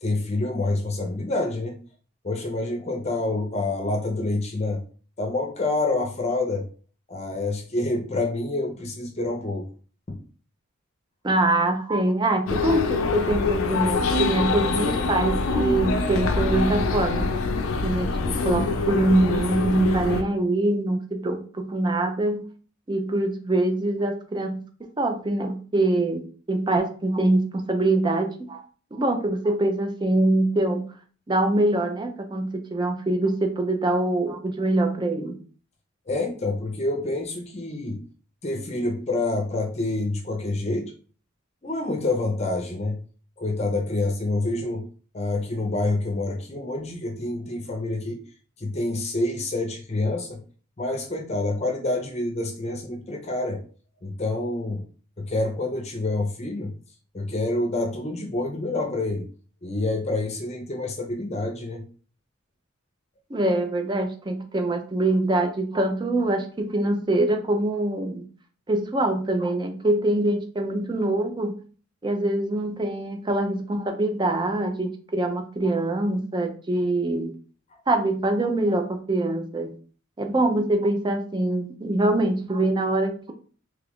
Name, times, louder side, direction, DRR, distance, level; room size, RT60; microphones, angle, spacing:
voice 1, 0.0-1.7 2.2-4.8 5.2-6.6 7.1-9.7 10.1-10.2 36.1-38.0 38.4-40.9 41.6-43.0 43.4-44.8 45.1-48.2 48.6-50.4 50.8-53.6 54.0-54.8 55.2-56.7 57.1-59.3 59.6-61.8 77.7-77.8, left 2 dB, 30° left, 2 dB, 0.6 m, -27 dB
voice 2, 11.2-17.3 17.8-18.1 18.4-22.5 22.9-28.6 28.9-30.8 31.3-35.4 63.3-68.2 68.7-71.5 72.0-77.3 77.9-79.8 80.2-83.3, right 2 dB, 20° right, 5 dB, 0.4 m, -24 dB
sound 1, 12.5-20.2, left 3 dB, 80° left, 0.5 m, -24 dB
3.3 x 2.4 x 3.5 m, 0.40 s
head